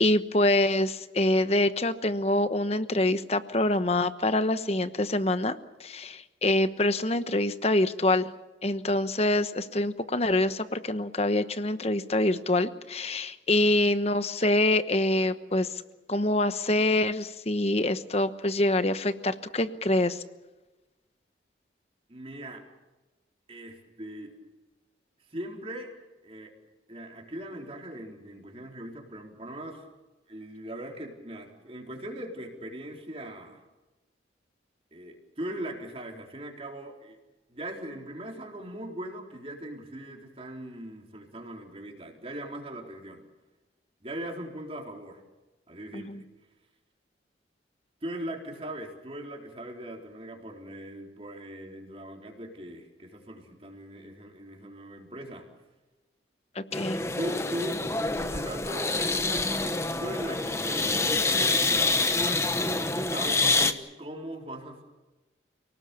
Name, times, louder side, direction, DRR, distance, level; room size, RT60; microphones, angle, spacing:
voice 1, 0.0-8.3 8.6-15.8 16.1-20.2 45.9-46.2 56.5-57.0, left 1 dB, 35° left, 11 dB, 1.1 m, -25 dB
voice 2, 22.1-22.7 23.5-24.4 25.3-25.9 26.2-26.5 26.9-29.9 30.3-33.6 34.9-37.2 37.5-43.3 44.0-45.2 45.7-46.3 48.0-55.5 57.1-57.9 58.1-64.8, right 1 dB, 30° right, 1 dB, 4.1 m, -40 dB
sound 1, 56.7-63.7, left 3 dB, 15° left, 1.1 m, -26 dB
29.0 x 19.0 x 7.0 m, 1.1 s
head